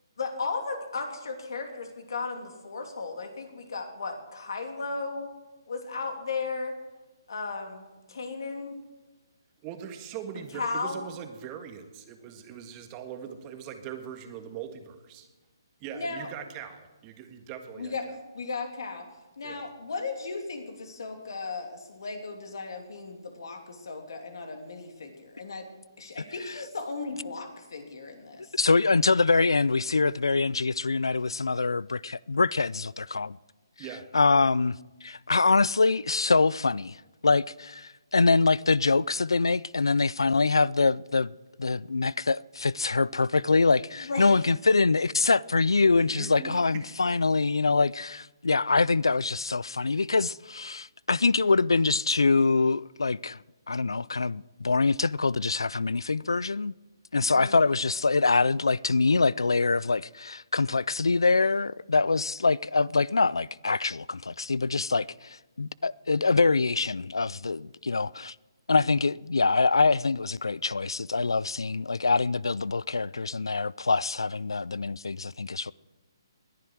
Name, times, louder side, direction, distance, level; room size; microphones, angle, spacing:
voice 1, 0.2-5.3 5.7-6.7 7.3-8.7 10.5-11.0 15.9-16.3 17.7-19.1 19.4-25.7 26.0-28.5 44.0-44.4 57.3-57.7, left 4 dB, 70° left, 2.9 m, -35 dB
voice 2, 9.6-15.3 15.8-17.9 19.4-19.6 33.8-34.0 46.1-46.5, right 8 dB, 25° right, 1.6 m, -41 dB
voice 3, 28.5-33.4 34.1-41.3 41.6-53.4 53.7-56.7 57.1-68.4 68.7-75.7, left 3 dB, 85° left, 0.4 m, -24 dB
20.0 x 10.5 x 4.6 m
hypercardioid pair, 145°, 2 cm